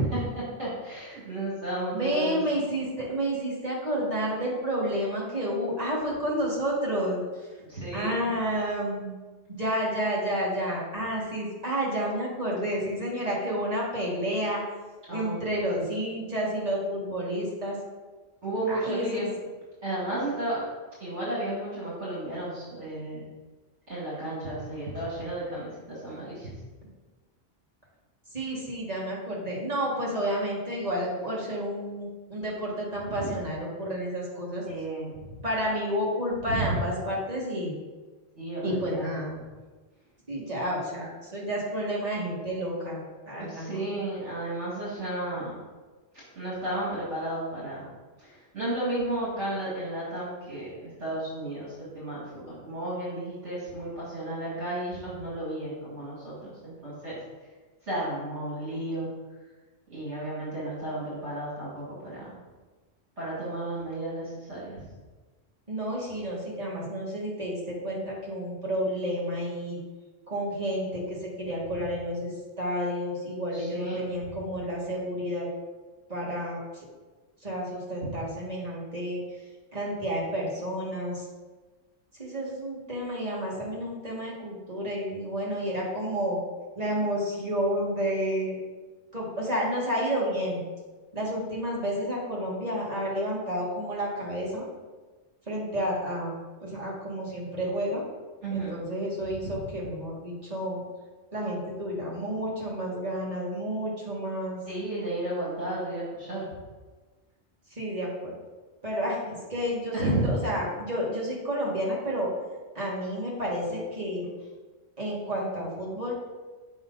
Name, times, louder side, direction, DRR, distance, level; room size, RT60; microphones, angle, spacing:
voice 1, 0.0-2.4 7.6-8.3 15.1-15.5 18.4-19.3 19.8-20.6 21.0-23.2 23.9-26.5 33.1-33.3 34.7-35.4 36.5-36.7 38.4-39.1 43.5-45.6 46.4-47.9 48.2-57.2 57.8-59.1 59.9-62.4 63.2-64.8 73.5-74.3 98.4-98.8 99.4-99.6 104.7-106.5 109.9-110.3, right 1 dB, 65° right, -8 dB, 2.5 m, -33 dB
voice 2, 1.9-7.2 7.9-9.1 9.5-14.6 15.1-17.8 18.7-19.3 28.3-34.6 35.4-37.7 38.6-39.4 40.3-43.9 65.7-69.8 70.3-75.5 76.1-76.6 77.4-79.2 79.7-81.3 82.1-86.4 86.8-88.6 89.1-90.6 91.1-94.6 95.5-98.0 98.5-100.8 101.3-104.6 107.7-108.4 108.8-112.3 112.8-114.3 115.0-116.1, equal, 30° right, -5 dB, 1.8 m, -30 dB
7.2 x 5.3 x 3.9 m, 1.3 s
omnidirectional pair, 1.3 m